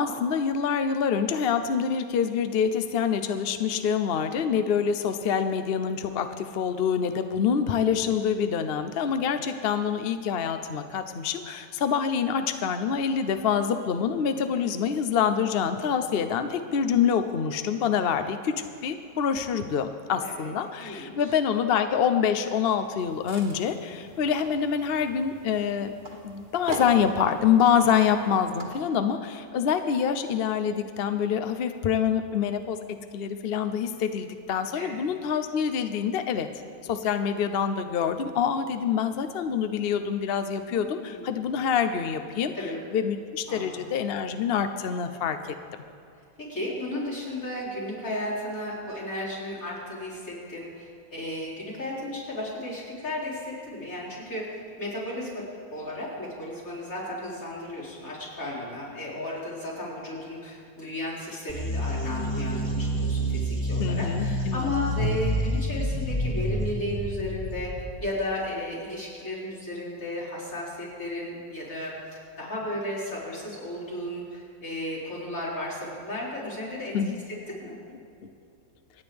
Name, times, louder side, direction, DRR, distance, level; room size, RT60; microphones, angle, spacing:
voice 1, 0.0-25.9 26.2-32.8 33.1-36.5 36.9-42.5 42.9-45.5 63.8-64.7 65.0-65.2 76.9-77.2, left 7 dB, 55° left, 8 dB, 0.7 m, -26 dB
voice 2, 20.2-20.5 20.8-21.1 34.7-35.0 40.7-41.3 42.5-42.8 43.5-44.0 46.4-77.0 77.3-77.8, left 1 dB, 75° left, -9 dB, 5.0 m, -34 dB
sound 1, 23.0-28.6, right 2 dB, 45° right, 2.0 m, -42 dB
Fidget Prop, 61.5-68.0, equal, 20° left, 1.2 m, -28 dB
27.0 x 9.4 x 3.5 m, 2.4 s
omnidirectional pair, 1.5 m